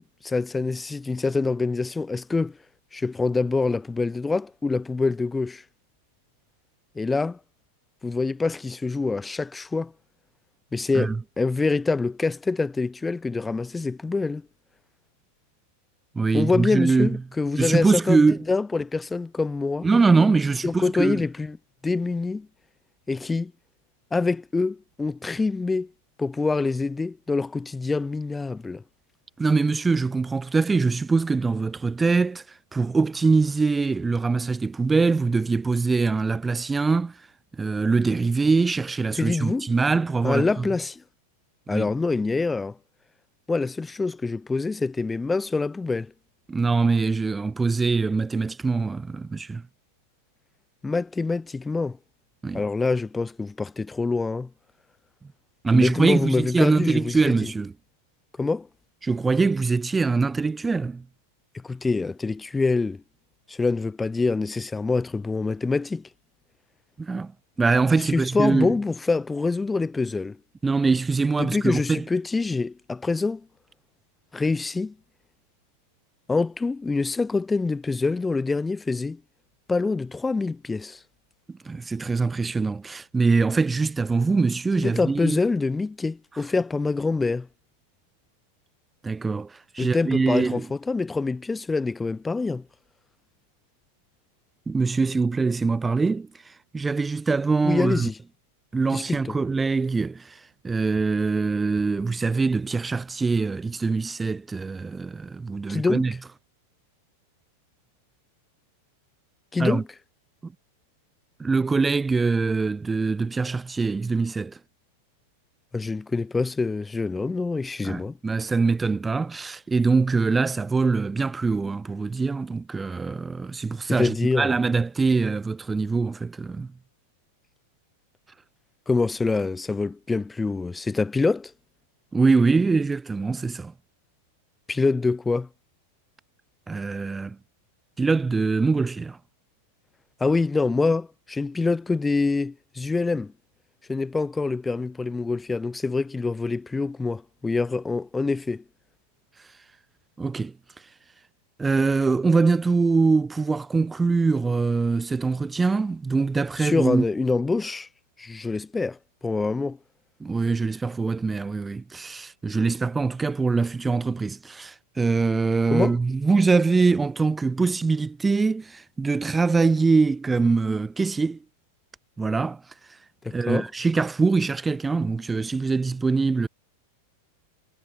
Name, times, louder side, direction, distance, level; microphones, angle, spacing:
voice 1, 0.0-2.6 2.9-5.6 7.0-7.4 8.0-9.9 10.7-14.4 16.3-19.9 20.6-21.6 21.8-22.5 23.1-23.5 24.1-25.9 26.2-28.8 39.2-39.7 40.2-41.0 41.7-42.8 43.5-46.1 50.8-52.0 52.5-54.5 55.7-57.5 58.4-58.7 61.6-63.0 63.5-66.1 68.1-70.4 71.4-73.4 74.3-74.9 76.3-79.2 79.7-81.0 84.8-87.5 89.8-92.6 97.6-98.1 98.9-99.2 105.7-106.1 109.5-109.8 115.7-118.2 123.9-124.5 128.9-131.5 134.7-135.5 140.2-143.3 143.9-148.6 156.6-157.9 158.2-159.0 159.2-159.8 165.7-166.0 173.2-173.7, left 3 dB, 10° left, 7.2 m, -25 dB
voice 2, 16.1-17.2 17.6-18.4 19.8-21.2 29.4-37.3 37.6-40.7 41.7-41.9 46.5-49.6 52.4-52.6 55.6-57.7 59.0-61.0 67.0-67.3 67.6-68.7 70.6-72.1 81.5-85.4 89.0-90.7 94.7-98.1 98.7-106.1 109.6-109.8 110.4-110.5 111.4-114.6 117.8-126.7 132.1-133.7 136.7-137.4 138.0-139.2 150.2-150.5 151.6-157.0 160.2-171.4 172.2-172.6 173.3-176.5, right 4 dB, 10° right, 6.8 m, -23 dB
figure-of-eight pair, 90°, 0 cm